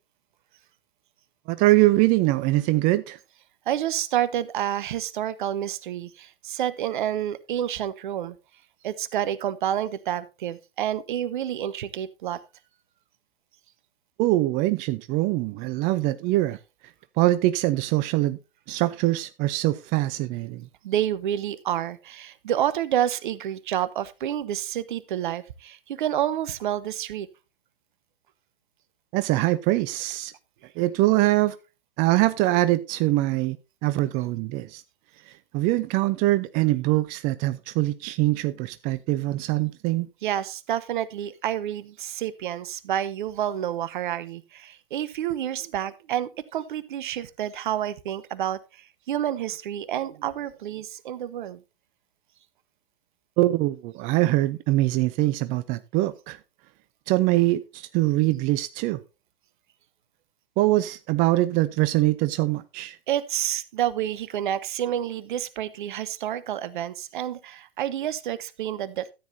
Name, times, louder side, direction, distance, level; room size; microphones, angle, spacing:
voice 1, 1.5-3.2 14.2-16.6 17.2-18.4 18.7-20.7 29.1-30.3 30.8-31.6 32.0-33.6 33.8-34.8 35.2-40.1 53.4-56.4 57.1-59.0 60.6-63.0, right 17 dB, 30° right, 0.5 m, -23 dB
voice 2, 3.7-8.4 8.8-12.4 20.8-27.3 40.2-51.6 63.1-69.1, right 11 dB, 55° right, 1.1 m, -29 dB
13.5 x 9.4 x 2.7 m
figure-of-eight pair, 105°, 29 cm